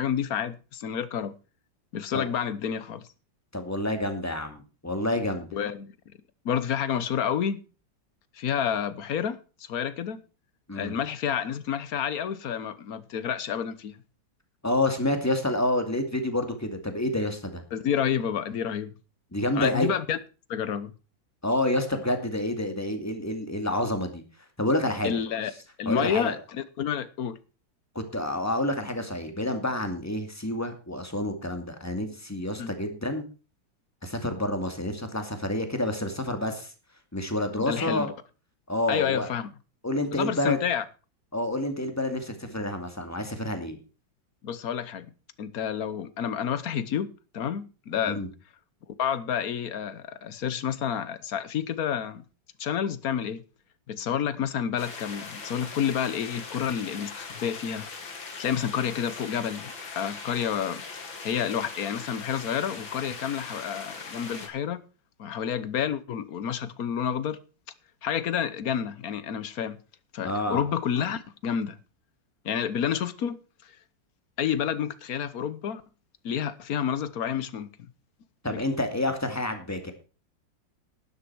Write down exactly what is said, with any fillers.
حاجه نضيفه عادي بس من غير كهرباء، بيفصلك طب بقى عن الدنيا خالص. طب والله جامدة يا عم، والله جامدة. وبرضه في حاجه مشهوره قوي، فيها بحيره صغيره كده، امم. الملح فيها نسبه الملح فيها عاليه قوي، فما ما بتغرقش ابدا فيها. اه سمعت يا اسطى، اه لقيت فيديو برضو كده. طب ايه ده يا اسطى ده؟ بس دي رهيبه بقى، دي رهيبه. دي جامدة أنا دي بقى اي. بجد تجربها. اه يا اسطى بجد، ده ايه ده ده ايه ايه ايه إيه العظمة دي؟ طب اقول لك على حاجة. ال- اقول لك على الميه حاجة. كل ما تقول. كنت اقول لك على حاجة صحيح، بعيدا بقى عن ايه سيوة واسوان والكلام ده، انا نفسي يا اسطى جدا اسافر بره مصر. نفسي اطلع سفرية كده، بس بالسفر بس، مش ولا ده دراسة. الحلم بقى. اه ايوه ايوه و- فاهم. قول لي انت ايه تعتبر البلد. استمتاع. اه قول لي انت ايه البلد نفسك تسافر لها مثلا، وعايز تسافرها ليه؟ بص هقول لك حاجه، انت لو انا انا بفتح يوتيوب تمام ده، امم. وبقعد بقى ايه آه، اسيرش مثلا سا- في كده تشانلز بتعمل ايه، بتصور لك مثلا بلد كامله، بتصور لك كل بقى الايه القرى اللي المستخبيه فيها. تلاقي مثلا قريه كده فوق جبل، آه، قريه هي لوحد يعني، مثلا بحيره صغيره وقريه كامله حو- آه، جنب البحيره وحواليها جبال وال- والمشهد كله لون اخضر. حاجه كده جنه يعني، انا مش فاهم. فاوروبا اه. كلها جامده يعني باللي انا شفته. اي بلد ممكن تتخيلها في اوروبا ليها فيها مناظر طبيعيه مش ممكن. طب انت ايه اكتر حاجه عجباك؟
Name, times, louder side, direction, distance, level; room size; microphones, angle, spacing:
voice 1, 0.0-1.3 1.9-3.1 5.5-5.9 6.4-7.6 8.3-10.2 10.7-14.0 17.7-18.9 19.5-20.2 20.5-20.9 25.0-25.5 25.8-27.4 32.6-32.7 37.6-38.1 38.9-39.5 40.1-40.8 44.4-45.1 45.4-48.2 49.0-52.2 52.6-53.4 53.9-57.9 58.4-60.8 61.2-64.8 65.2-67.4 68.0-69.8 70.1-71.8 72.4-73.4 74.4-75.8 76.2-77.7 78.5-78.6, left 8 dB, 55° left, 1.3 m, -29 dB
voice 2, 3.5-5.5 10.7-11.0 14.6-17.6 19.3-19.9 21.4-24.2 24.6-25.1 25.9-26.4 27.9-33.3 34.0-36.7 37.1-38.1 38.7-39.3 39.8-40.6 41.3-43.8 48.0-48.3 70.2-70.6 78.4-79.9, left 1 dB, 10° left, 2.1 m, -28 dB
sound 1, 54.8-64.5, left 4 dB, 80° left, 3.0 m, -40 dB
11.5 x 11.0 x 4.6 m
omnidirectional pair, 2.1 m